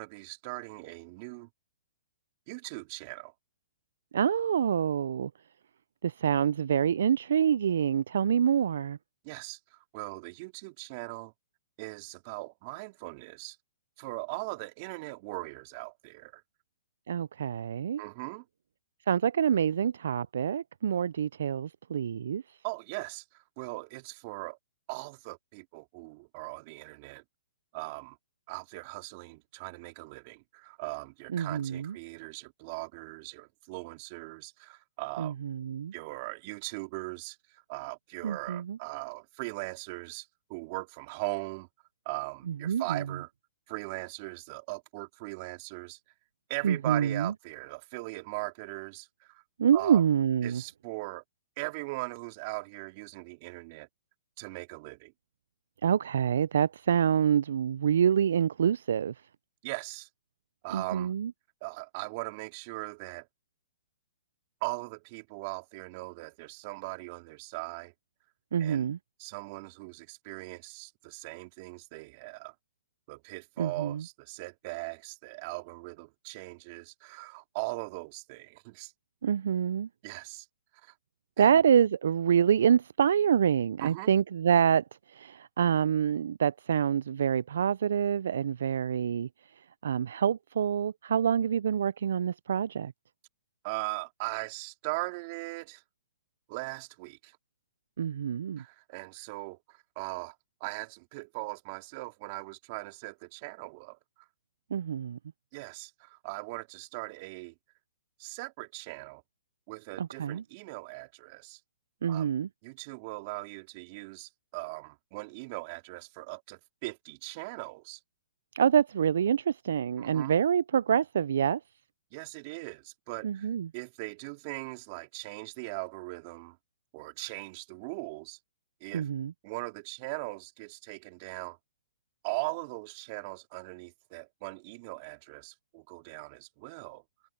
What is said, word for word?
to be starting a new YouTube channel. Oh, this sounds very intriguing. Tell me more. Yes, well, the YouTube channel is about mindfulness for all of the internet warriors out there. Okay. hmm Sounds like an amazing topic. More details, please. Oh, yes. Well, it's for all the people who are on the internet, um, out there hustling, trying to make a living. Um, your content Mhm. creators, your bloggers, your influencers, uh, Mhm. your YouTubers, uh, your Mhm. uh, freelancers who work from home, um, your Mhm. Fiverr freelancers, the Upwork freelancers, everybody Mhm. out there, the affiliate marketers. Uh, Mm. it's for everyone who's out here using the internet to make a living. Okay, that sounds really inclusive. Yes. Um, Mhm. uh, I want to make sure that all of the people out there know that there's somebody on their side and Mhm. someone who's experienced the same things they have, the Mhm. pitfalls, the setbacks, the algorithm changes, all of those things. Mhm. Yes. And That is really inspiring. I mhm, think that um, that sounds very positive and very um, helpful. How long have you been working on this project? uh, I started it last week. Mhm. And so uh, I had some pitfalls myself when I was trying to set the channel up. Mhm. Yes, I wanted to start a separate channel with a Okay. different email address. Um, Mhm. YouTube will allow you to use um, one email address for up to fifty channels. Oh, that's really interesting and Mhm. very progressive, yes? Yes, it is. But Mhm. if they do things like change the algorithm or change the rules, if Mhm. one of the channels gets taken down, all of those channels underneath that one email address will go down as well.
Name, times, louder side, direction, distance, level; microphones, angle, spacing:
voice 1, 0.0-1.5 2.5-3.3 9.2-11.3 11.8-13.6 14.0-16.4 18.0-18.4 22.6-23.2 23.6-24.6 24.9-27.2 27.7-28.2 28.5-35.3 35.9-37.4 37.7-41.7 42.0-43.3 43.7-46.0 46.5-49.4 49.7-50.0 50.4-51.2 51.6-53.9 54.4-55.1 59.6-60.1 60.6-61.1 61.6-63.3 64.6-67.9 68.6-68.9 69.2-72.5 73.1-78.9 80.0-80.4 80.8-80.9 81.4-81.6 83.8-84.1 93.6-95.8 96.5-97.4 98.6-100.3 100.6-104.0 105.5-107.5 108.2-109.2 109.7-111.6 112.1-112.3 112.6-118.0 120.0-120.4 122.1-126.6 126.9-128.4 128.8-129.1 129.4-131.6 132.2-137.0, right 26 dB, 40° right, 3.3 m, -39 dB
voice 2, 4.1-5.3 6.0-9.0 17.1-18.0 19.1-22.4 31.3-32.0 35.2-35.9 38.2-38.8 42.5-43.0 46.6-47.3 49.6-50.6 55.8-59.1 60.7-61.3 68.5-69.0 73.6-74.0 79.2-79.9 81.4-89.3 89.6-92.9 98.0-98.6 104.7-105.2 110.0-110.4 112.0-112.5 118.5-121.6 123.2-123.7 128.9-129.3, right 8 dB, 70° right, 0.4 m, -26 dB
hypercardioid pair, 130°, 0 cm